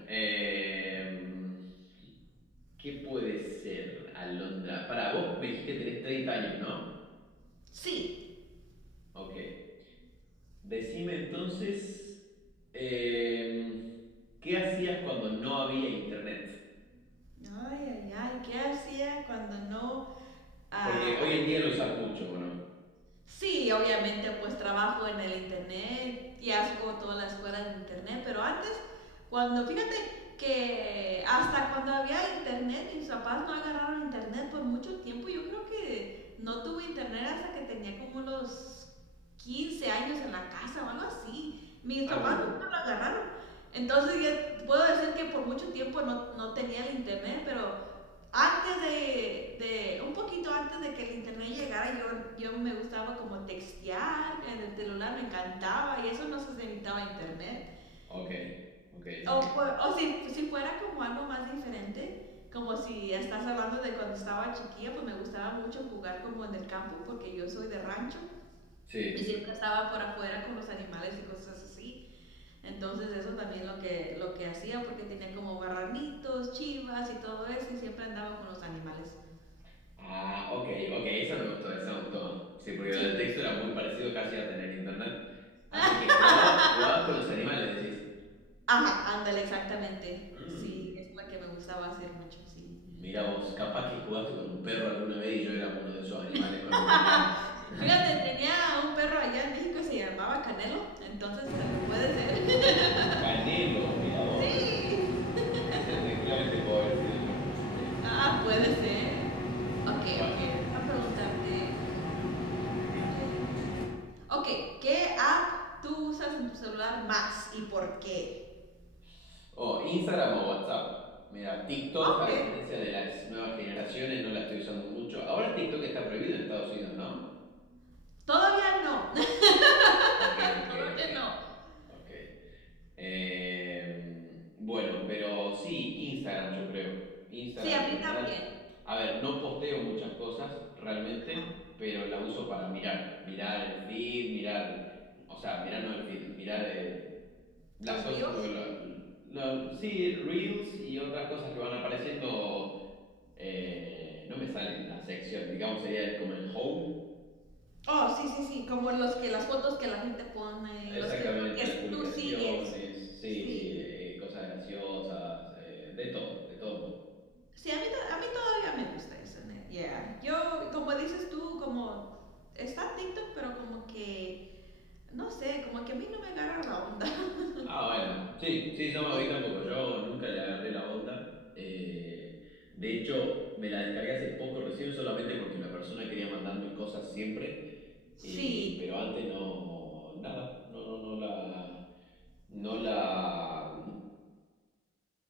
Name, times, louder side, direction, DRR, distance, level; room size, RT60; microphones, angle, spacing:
voice 1, 0.1-1.6 2.0-2.1 2.8-6.8 9.1-9.5 10.6-12.1 12.7-13.8 14.4-16.5 20.8-22.5 42.1-42.4 58.1-58.5 58.9-59.5 68.9-69.2 80.0-82.4 82.6-85.4 85.7-88.0 90.3-90.8 92.8-97.2 97.7-97.9 103.2-104.6 105.6-107.4 107.7-108.1 110.1-110.4 112.9-113.1 119.0-120.9 121.3-127.2 130.2-131.2 131.9-132.3 132.5-132.6 133.0-136.9 137.3-138.3 138.9-141.4 141.8-144.8 145.1-147.0 147.8-152.7 153.4-156.8 160.9-166.9 177.7-181.2 181.6-182.3 182.8-187.5 188.2-191.8 192.5-193.9, equal, 10° right, -7 dB, 2.1 m, -35 dB
voice 2, 7.7-8.0 17.4-20.4 20.7-21.3 23.3-30.0 30.4-36.0 36.4-38.8 39.4-47.7 48.3-57.6 59.2-62.1 62.5-68.2 69.1-71.9 72.6-79.0 82.9-83.2 85.7-86.9 88.7-90.2 90.6-92.3 92.6-92.8 96.3-103.2 104.4-106.0 108.0-109.3 109.9-112.3 112.9-113.7 114.3-115.4 115.8-118.3 122.0-122.4 126.0-126.1 128.3-131.3 137.6-138.4 141.3-141.5 147.8-148.3 157.8-161.3 161.5-161.7 161.9-162.6 163.4-163.8 167.6-172.0 172.6-174.3 175.1-177.6 179.1-179.3 188.2-188.7, right 2 dB, 75° right, 1 dB, 1.2 m, -32 dB
sound 1, 101.5-113.8, left 1 dB, 25° left, 1.2 m, -34 dB
8.6 x 5.6 x 3.4 m, 1.4 s
head